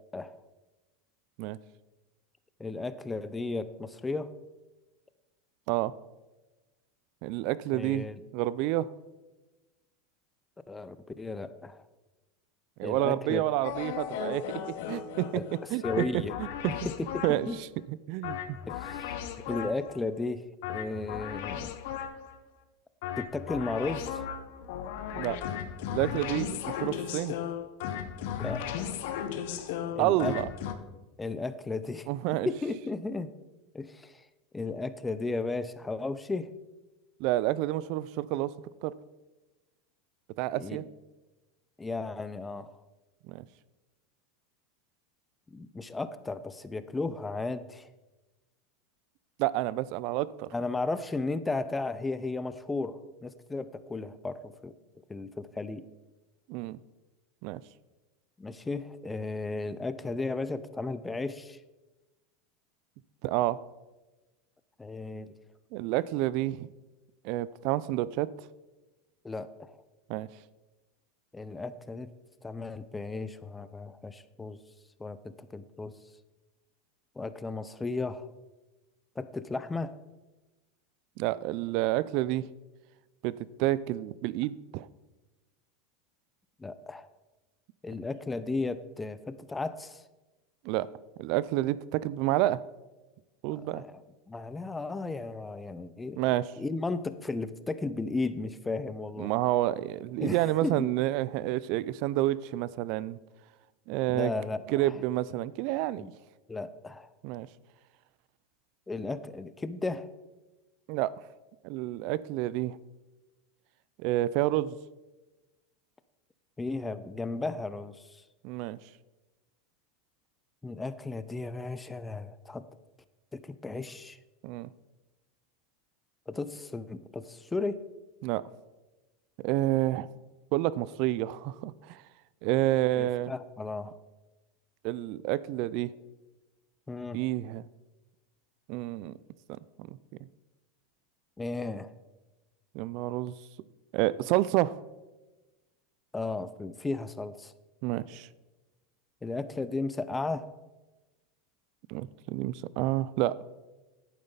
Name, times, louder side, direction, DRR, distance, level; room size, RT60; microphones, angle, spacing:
voice 1, 2.6-4.3 7.7-8.1 10.7-11.8 12.8-13.4 15.3-15.5 15.8-16.4 16.8-17.6 18.7-19.1 19.5-21.7 23.2-24.3 28.4-29.0 29.9-30.4 31.2-32.1 32.5-33.3 33.7-34.2 34.5-36.5 40.5-40.8 41.8-42.7 45.5-47.9 50.5-54.7 55.1-55.8 58.4-61.6 64.8-65.3 69.2-69.8 71.3-72.1 72.4-74.6 75.0-75.9 77.2-78.3 79.2-79.9 86.6-87.1 87.8-90.0 93.6-94.0 94.3-99.3 100.2-100.9 104.1-104.6 106.0-106.1 106.5-107.1 108.9-110.1 116.6-118.2 120.6-122.6 123.3-124.2 126.3-127.8 132.9-133.9 136.9-137.2 141.4-141.9 146.1-147.5 149.2-150.5, left 3 dB, 10° left, 14 dB, 0.6 m, -35 dB
voice 2, 7.2-8.1 8.3-8.9 12.8-16.1 16.4-16.7 17.2-17.5 17.9-18.6 25.1-25.4 25.9-27.3 30.0-30.5 32.1-32.5 37.2-38.5 38.8-38.9 40.4-40.8 43.3-43.4 49.4-50.5 56.5-56.8 57.4-57.6 63.2-63.6 65.7-66.7 67.2-68.3 70.1-70.3 81.2-82.5 83.2-83.3 83.6-84.9 90.6-90.9 91.2-92.6 93.4-93.8 96.2-96.5 99.2-103.2 103.9-104.3 104.7-106.0 107.2-107.5 110.9-111.1 111.6-112.8 114.0-114.8 118.4-118.8 124.4-124.7 128.2-128.4 129.4-130.1 130.5-132.0 132.4-133.3 134.8-135.9 137.1-137.7 138.7-139.1 139.8-139.9 142.7-143.3 143.9-144.8 147.8-148.3 151.9-153.4, right 15 dB, 60° right, 19 dB, 0.4 m, -29 dB
Sounding Dumb, 13.6-17.6 18.2-20.0 20.6-22.4 23.0-30.7, left 9 dB, 70° left, 1.0 m, -36 dB
11.0 x 8.7 x 4.0 m, 1.1 s
supercardioid pair, 120°, 0 cm